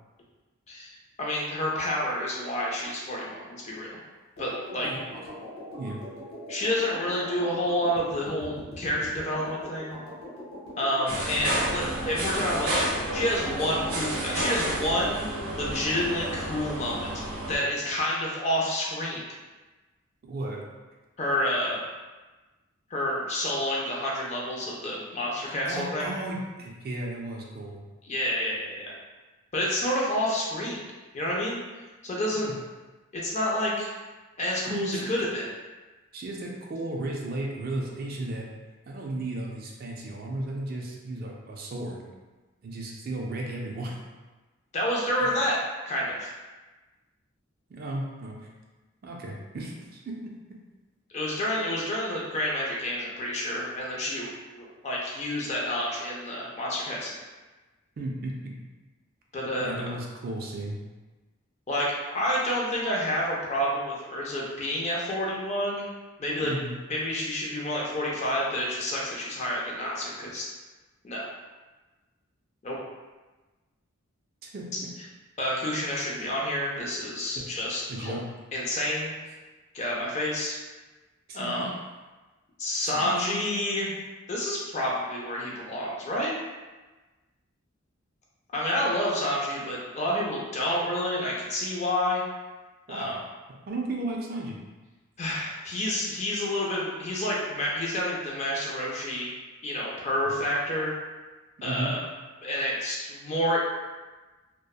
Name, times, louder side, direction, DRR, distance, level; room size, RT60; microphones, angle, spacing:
voice 1, 0.7-3.9 4.4-4.9 6.5-10.0 10.8-12.9 13.1-17.1 17.5-19.2 21.2-21.8 22.9-26.1 28.0-28.9 29.5-30.8 31.1-31.6 32.0-32.5 33.1-33.9 34.4-35.5 44.7-45.6 45.9-46.3 51.1-57.1 59.3-59.8 61.7-65.9 66.2-66.5 66.9-70.5 71.0-71.3 72.6-72.8 75.4-78.2 78.5-79.1 79.7-80.6 81.3-81.7 82.6-83.9 84.3-86.4 88.5-92.2 92.9-93.2 95.2-99.3 99.6-100.9 101.6-102.0 102.4-103.6, left 1 dB, 30° left, -3 dB, 0.4 m, -29 dB
sound 1, 4.4-15.2, equal, 80° left, 1.2 m, -41 dB
sound 2, 11.1-17.6, right 1 dB, 80° right, 0.7 m, -31 dB
voice 2, 20.2-20.6 25.6-27.8 32.3-32.5 34.7-35.1 36.1-38.5 38.9-42.0 42.6-43.9 45.2-45.3 47.7-48.5 49.0-50.3 58.0-58.5 59.6-60.8 66.4-66.8 74.4-74.6 77.4-77.5 77.9-78.2 81.3-81.7 82.9-83.4 92.9-93.2 93.7-94.6 100.2-100.3 101.6-101.9, right 2 dB, 45° right, -1 dB, 0.3 m, -34 dB
2.7 x 2.1 x 2.3 m, 1.2 s
head